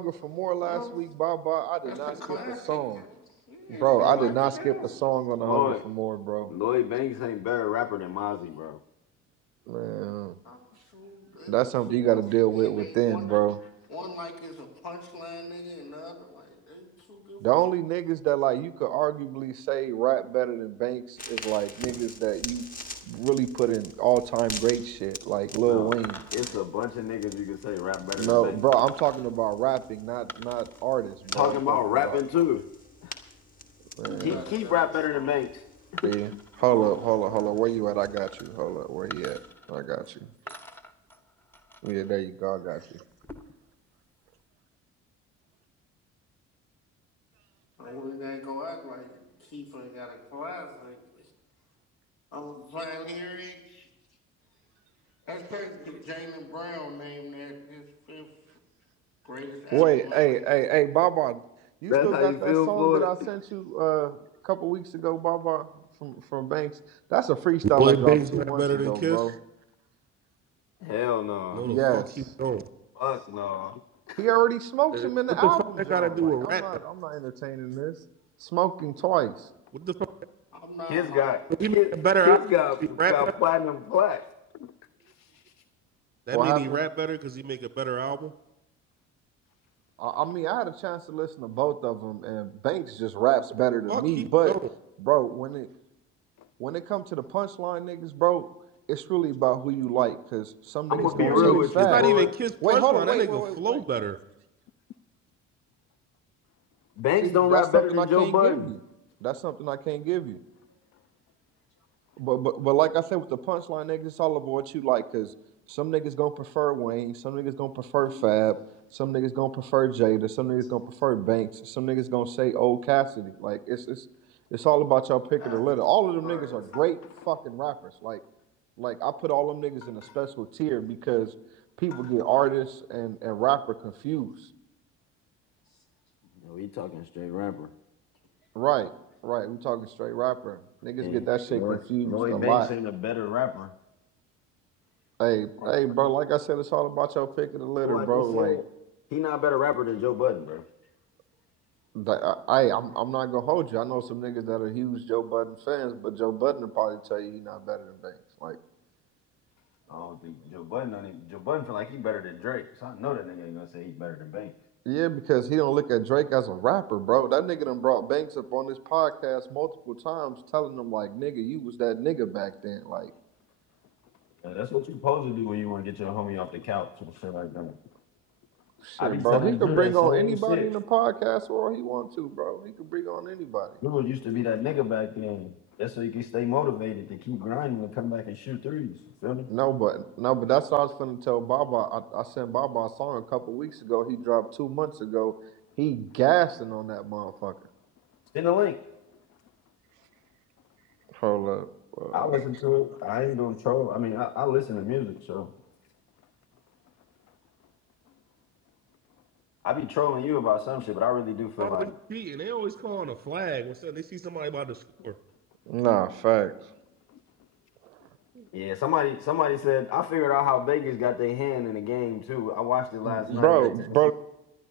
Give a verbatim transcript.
For more last week, Bob Bob. I did not skip a song. Bro, I did not skip a song on the Hunger for More, bro. Lloyd Banks ain't better rapper than Mozzie, bro. Man, that's something you got to deal with within, bro. One like is a punchline nigga and the other like they two good. The only niggas that like you could arguably say rap better than Banks is like niggas that you really put in all-time great shit, like Lil no, Wayne. It's a bunch of niggas you can say rap better no, than No, bro, I'm talking about rapping, not not artists. Bro. Talking about talking rapping about. too. Man. Keep, keep rap better than Banks. Yeah. Hold up, hold up, hold up. Where you at? I got you. Hold up, where you at? I got you. Yeah, there you go. I got you. I wouldn't ain't go act like Keith ain't got a class like I was playing here. That's basically Jaylen Brown named that his fifth greatest. Wait, hey, hey, hey, Baba, you That's still got that song that I sent you uh, a couple weeks ago, Baba, from from Banks? That's a freestyle. Boy, Banks better than Kiss. Bro. Hell no. no yes. Fuck no. He already smoked him in the what album. What the fuck I gotta do with rap? I'm not, I'm not entertaining this. Smoking twice. What the fuck? His guy. He made a better His guy got platinum plaque. That mean he rap better because he make a better album? I mean, I had a chance to listen to both of them, and Banks just raps better than fuck me. But, going. bro, when it when it comes to the punchline niggas, bro, it's really about who you like, because some niggas gonna real with you. It's not even Kiss punchline. That nigga wait, flow wait. better. Banks See, don't rap better than Joe Budden. That's something I can't give you. But, but but like I said, with the punchline niggas, it's all about what you like, because some niggas gonna prefer Wayne, some niggas gonna prefer Fab, some niggas gonna prefer Jada, some niggas gonna prefer Banks, some niggas gonna say Old Cassidy. Like, it's it's it's all about y'all pick of the litter. All of them niggas are great fucking rappers. Like, like I put all them niggas in a special tier because people get artists and, and rapper confused. No, we talking straight rapper. Right, right. We talking straight rapper. Niggas hey, get that shit Lloyd, confused Lloyd a Banks lot. ain't a better rapper. Hey, hey, bro. Like I said, it's all about your pick of the litter, like bro. Like he not a better rapper than Joe Budden, bro. I, I, I'm, I'm not gonna hold you. I know some niggas that are huge Joe Budden fans, but Joe Budden will probably tell you he's not better than Banks. Like, I don't think Joe Budden. I mean, Joe Budden feel like he better than Drake. So I know that nigga ain't gonna say he's better than Banks. Yeah, because he don't look at Drake as a rapper, bro. That nigga done brought Banks up on this podcast multiple times, telling him like, nigga, you was that nigga back then. Like, yeah, that's what you supposed to do when you want to get your homie off the couch or shit like that. Shit, bro, he can bring on anybody in the podcast or he want to, bro. He can bring on anybody. Dude used to be that nigga back then. That's so you can stay motivated to keep grinding and come back and shoot threes. Feel me? No, but no, but that's what I was finna tell Baba. I, I sent Baba a song a couple weeks ago. He dropped two months ago. He gassing on that motherfucker. Send the link. Hold up. Uh, I listen to it. I ain't gonna troll. I mean, I, I listen to music, so I be trolling you about some shit, but I really do feel like and they always calling a flag when they see somebody about to score. Nah, facts. Yeah, somebody somebody said I figured out how Vegas got their hand in the game too. I watched it last night. Bro, bro.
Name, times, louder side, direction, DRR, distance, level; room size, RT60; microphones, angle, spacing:
voice 1, 0.0-2.1 2.7-3.0 3.8-4.8 5.0-6.5 9.7-10.4 11.5-13.6 17.4-22.7 23.1-26.6 28.2-32.2 34.0-34.4 36.0-36.3 36.6-39.4 39.7-40.0 41.8-42.8 59.7-61.4 61.8-64.2 64.4-65.7 66.0-66.7 67.1-69.3 71.6-72.1 74.2-78.0 78.4-79.5 86.3-86.8 90.0-94.5 95.0-95.7 96.6-98.5 98.9-102.1 102.6-103.8 107.2-108.8 109.2-110.4 112.2-115.3 115.7-118.6 118.9-124.0 124.5-127.0 127.3-127.8 128.0-128.2 128.8-131.3 131.8-134.3 138.6-138.9 139.2-142.7 145.2-148.6 151.9-158.1 158.4-158.6 159.9-160.1 164.9-173.1 178.8-183.8 189.5-195.3 195.8-197.5 201.1-201.7 202.0-202.4 215.7-216.5 223.0-224.1, right 16 dB, 80° right, 18 dB, 0.5 m, -26 dB
voice 2, 0.6-1.0 1.8-4.9 10.4-11.6 11.9-12.2 12.5-13.4 13.9-17.6 34.1-35.4 36.6-37.5 47.8-51.3 52.3-53.9 55.3-58.6 59.2-60.4 64.0-64.2 80.5-81.3 117.9-118.3 125.4-125.6 126.2-126.6, left 2 dB, 70° left, 3 dB, 2.4 m, -40 dB
voice 3, 4.0-4.3 5.5-5.8 6.5-8.8 25.7-26.0 26.3-28.9 31.3-32.6 33.0-33.2 34.2-35.6 35.9-36.1 61.9-63.1 70.8-71.7 73.0-73.8 74.1-74.2 80.9-81.9 82.2-84.2 84.6-84.7 85.2-85.4 100.9-102.3 107.0-108.7 130.0-130.1 136.4-137.7 141.0-141.2 141.5-141.8 142.1-143.7 145.6-145.7 147.8-148.6 149.1-150.6 159.9-164.5 174.4-177.7 179.0-180.7 183.8-189.5 198.3-198.8 202.1-205.5 209.6-211.9 218.5-223.7 224.1-224.2, left 12 dB, 50° left, 16 dB, 0.5 m, -27 dB
sound 1, 21.2-39.5, left 1 dB, 25° left, 1.5 m, -44 dB
sound 2, 25.9-26.5 27.2-27.6 28.7-29.3 30.3-30.8 31.1-31.9 32.2-32.6 34.0-35.5 35.9-37.1 38.2-38.7 39.1-40.1 40.5-42.1 43.1-43.7, equal, 5° left, 1.0 m, -43 dB
voice 4, 67.8-69.2 71.5-72.0 72.4-72.6 74.9-75.5 75.9-76.6 79.7-79.9 81.6-82.4 83.0-83.1 86.3-88.3 93.9-94.6 101.0-104.2 211.6-214.8 215.0-215.1 218.4-218.5, right 8 dB, 25° right, 15 dB, 0.5 m, -26 dB
29.0 x 11.0 x 2.8 m, 0.92 s
hypercardioid pair, 55°, 36 cm